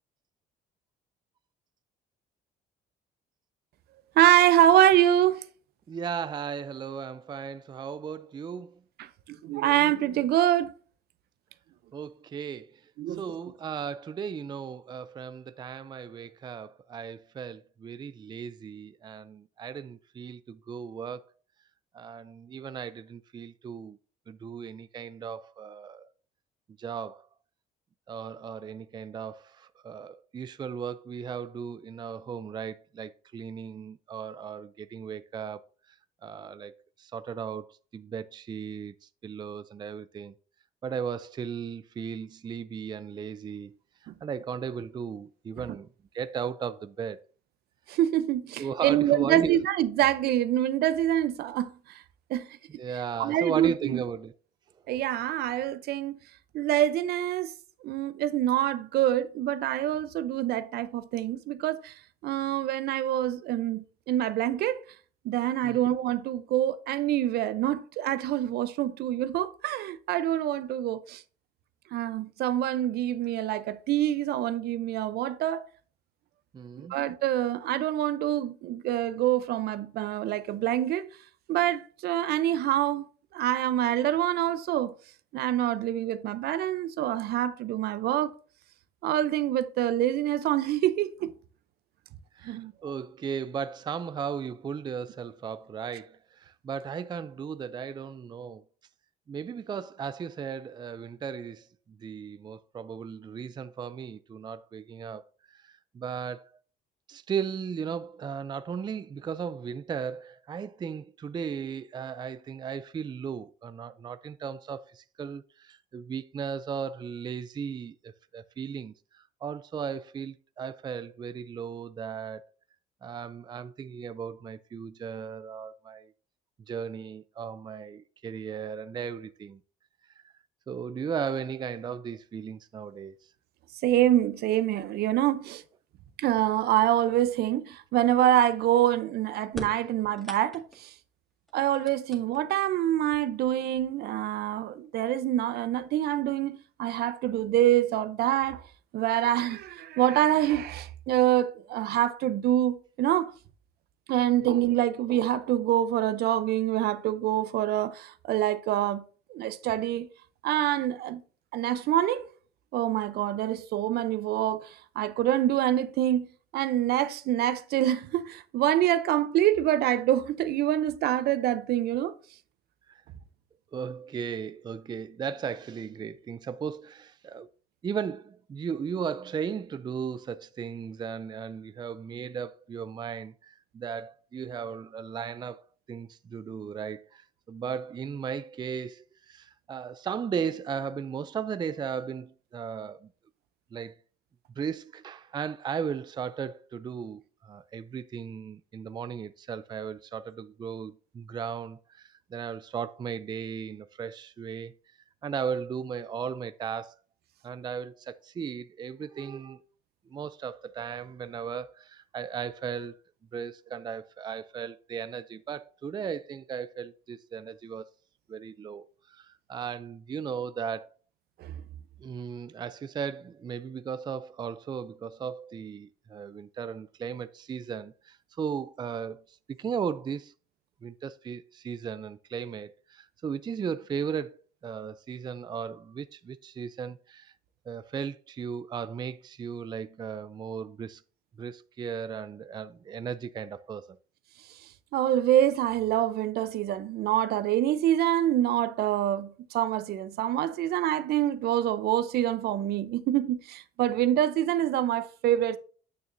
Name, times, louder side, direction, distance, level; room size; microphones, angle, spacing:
voice 1, 4.2-5.4 9.3-10.7 13.0-13.2 44.1-44.2 47.9-51.7 52.3-52.6 53.2-54.0 54.9-56.2 56.5-57.5 57.8-61.9 62.2-64.8 65.2-71.2 71.9-75.7 76.9-81.1 81.5-83.0 83.3-84.9 85.3-88.3 89.0-91.3 92.4-92.7 133.8-135.6 136.2-140.9 141.5-148.6 148.9-153.3 154.1-159.0 159.3-160.1 160.4-161.2 161.5-162.3 162.7-166.3 166.5-172.1 221.4-221.5 244.9-255.6, right 12 dB, 70° right, 0.6 m, -25 dB
voice 2, 5.9-8.7 11.9-21.3 21.9-24.0 24.3-26.1 26.8-27.3 28.1-35.6 35.9-40.3 40.8-43.7 44.0-45.9 46.1-47.2 48.6-49.6 52.8-54.3 65.6-65.8 76.5-77.0 92.3-98.6 99.3-106.6 107.1-122.5 123.0-126.1 126.7-129.6 130.2-130.3 130.7-133.1 154.4-154.7 172.9-173.0 173.7-177.5 177.8-193.1 193.7-194.0 194.6-204.7 205.2-207.0 207.4-209.6 210.1-213.0 213.3-217.9 218.3-220.9 222.0-230.3 230.8-237.3 237.7-241.0 241.4-244.0, right 7 dB, 25° right, 0.4 m, -36 dB
sound 1, 139.5-140.9 141.5-142.7 143.7-143.8 144.8-144.9 145.3-145.8, equal, ahead, 1.9 m, -42 dB
8.9 x 6.6 x 2.6 m
cardioid pair, 110°, 17 cm